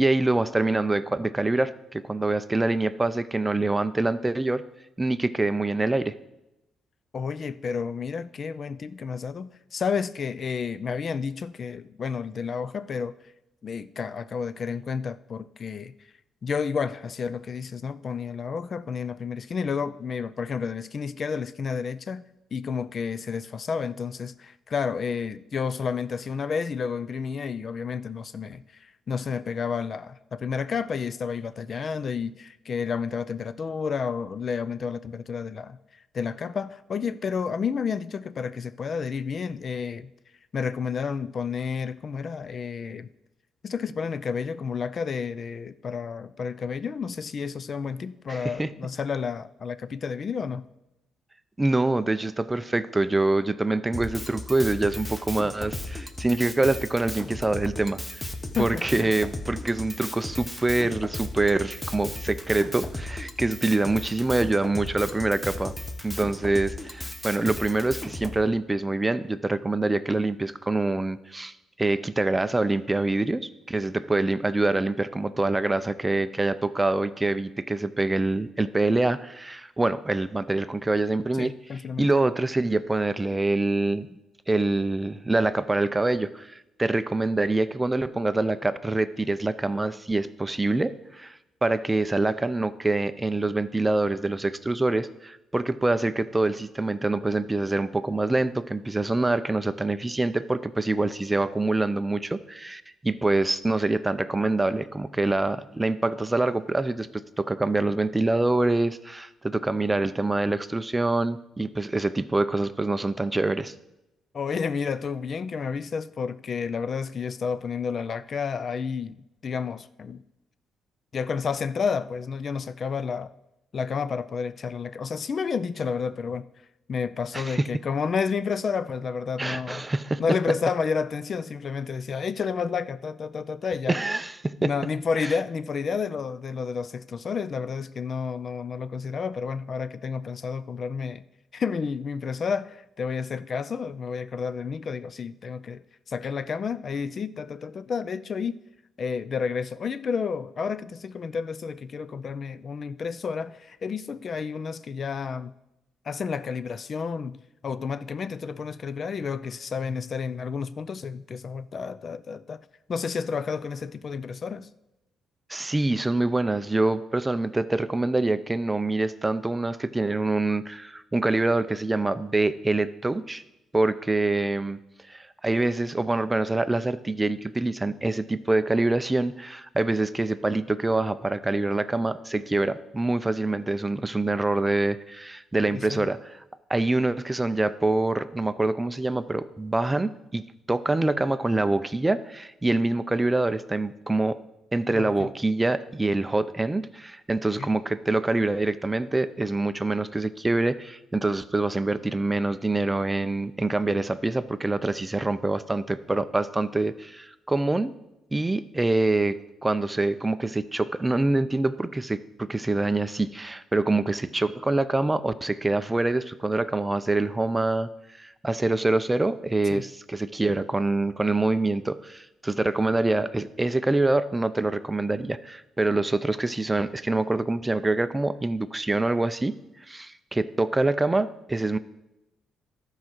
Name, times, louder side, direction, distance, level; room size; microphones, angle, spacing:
voice 1, 0.0-4.6 5.0-6.1 48.3-48.7 51.6-58.0 58.6-65.7 66.0-81.5 82.0-84.1 84.5-113.7 127.3-127.7 129.4-130.2 133.9-134.7 165.5-173.4 173.7-174.8 175.1-186.4 186.7-190.4 190.7-194.4 194.7-207.9 208.3-217.9 218.2-229.6 229.9-231.8, right 2 dB, 15° right, 0.4 m, -25 dB
voice 2, 7.1-13.2 13.6-15.9 16.4-35.8 36.1-40.1 40.5-43.1 43.6-50.6 58.5-59.1 81.4-82.1 114.3-119.2 119.4-120.2 121.1-123.3 123.7-126.5 126.9-129.9 130.2-134.0 134.6-141.2 141.5-145.8 146.1-148.6 149.0-155.5 156.0-162.6 162.9-164.7 185.7-186.1 194.9-195.3 197.6-197.7 219.7-219.8, left 6 dB, 50° left, 0.4 m, -30 dB
Drum kit, 53.9-68.4, left 1 dB, 10° left, 1.1 m, -36 dB
12.0 x 4.9 x 6.0 m
cardioid pair, 90°, 0 cm